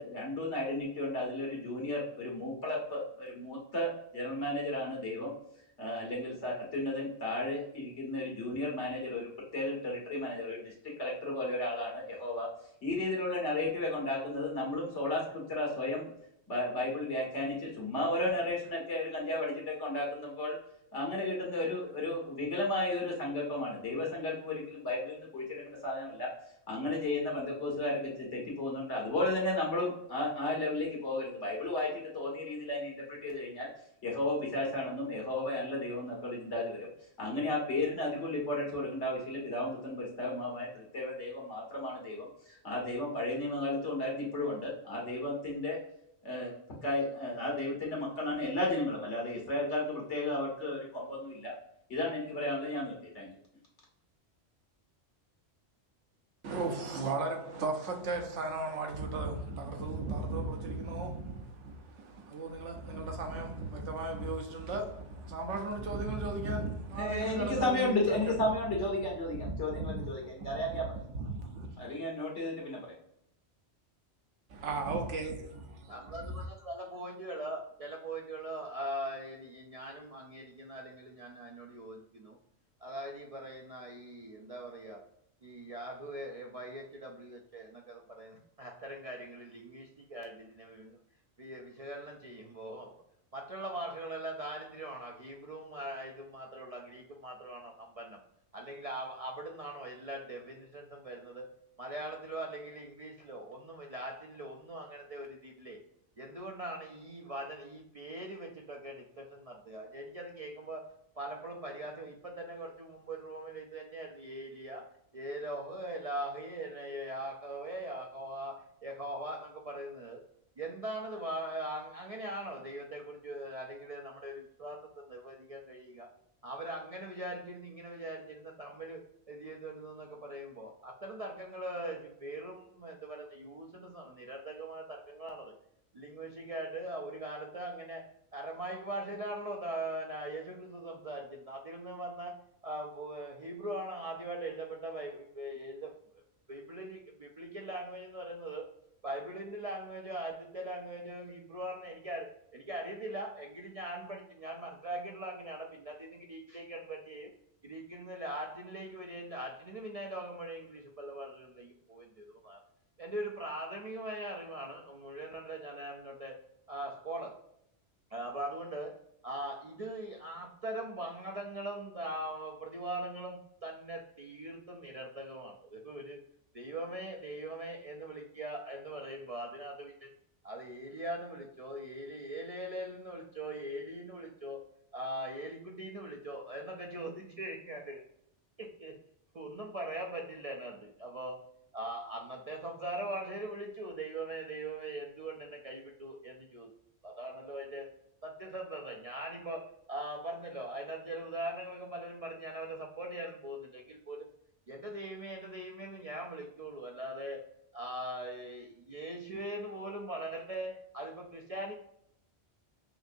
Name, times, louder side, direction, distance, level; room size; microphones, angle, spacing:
voice 1, 0.0-5.3 5.8-10.7 11.0-12.5 12.8-16.1 16.5-20.6 20.9-26.3 26.7-33.7 34.0-36.9 37.2-45.8 46.2-46.5 46.8-51.6 51.9-53.3 67.0-71.0 71.8-72.9, left 2 dB, 80° left, 1.9 m, -34 dB
voice 2, 56.4-68.5 69.4-71.9 74.5-76.4, right 3 dB, 80° right, 1.1 m, -36 dB
voice 3, 75.9-82.4 82.8-85.0 85.4-91.0 91.4-93.0 93.3-98.2 98.5-101.5 101.8-105.8 106.2-110.9 111.2-114.9 115.1-120.2 120.6-126.1 126.4-129.0 129.3-135.6 135.9-138.1 138.3-142.3 142.6-145.9 146.5-148.7 149.0-157.3 157.6-162.6 163.0-166.4 166.7-167.4 168.1-176.2 176.5-180.1 180.4-184.7 184.9-188.0 188.6-189.0 189.3-191.4 191.7-196.7 197.0-197.9 198.2-204.3 204.7-207.4 207.7-211.7, right 1 dB, 50° right, 0.4 m, -41 dB
5.6 x 2.7 x 2.5 m
omnidirectional pair, 1.2 m